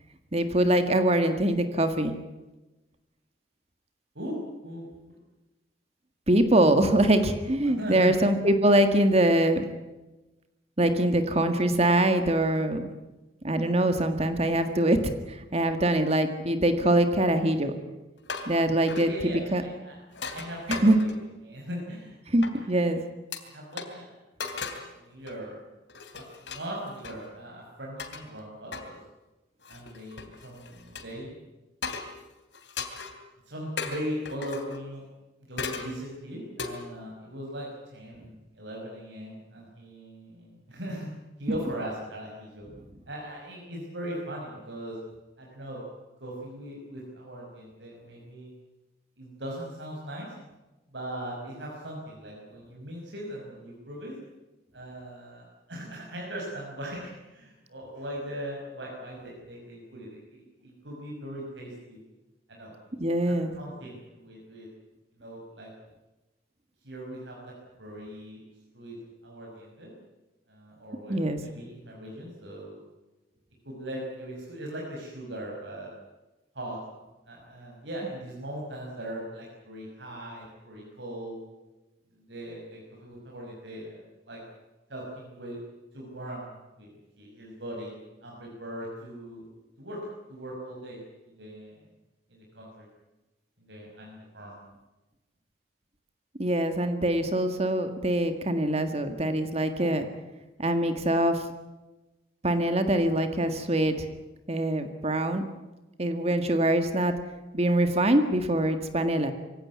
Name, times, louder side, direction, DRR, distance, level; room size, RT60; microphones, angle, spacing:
voice 1, 0.3-2.1 6.3-9.6 10.8-12.9 13.4-15.0 15.3-17.7 18.5-19.1 19.5-19.6 20.7-21.0 22.3-23.0 63.0-63.5 71.1-71.4 96.4-100.1 100.6-101.4 102.4-104.1 104.5-105.4 106.0-107.1 107.5-109.3, right 1 dB, 35° right, 8 dB, 1.7 m, -23 dB
voice 2, 4.6-5.2 7.6-8.1 18.9-20.0 20.3-21.1 21.4-22.2 22.7-22.8 23.4-24.1 24.6-25.6 26.1-29.0 29.7-31.4 33.5-35.0 35.5-41.1 41.4-42.7 43.1-45.0 45.4-45.8 46.2-48.5 49.2-50.3 50.9-54.2 54.7-62.0 62.5-62.7 63.2-64.7 65.2-65.7 66.8-67.5 67.8-68.4 68.7-69.0 69.2-69.9 70.5-72.8 73.6-75.9 76.5-76.8 77.3-81.4 82.1-84.4 84.9-85.6 85.9-87.9 88.2-89.5 89.8-90.0 90.3-91.0 91.3-91.8 92.3-92.9 93.6-94.6, equal, 75° right, -2 dB, 5.9 m, -39 dB
sound 1, 18.2-18.6 18.9-19.1 20.1-21.3 22.4-22.5 23.3-23.4 23.7-23.9 24.4-24.9 25.3-25.5 25.9-27.2 28.0-28.2 28.7-28.9 29.6-31.0 31.8-32.2 32.5-33.1 33.8-34.8 35.6-35.9 36.6-36.7, left 5 dB, 80° left, 3.2 m, -36 dB
24.0 x 17.0 x 9.6 m, 1.1 s
head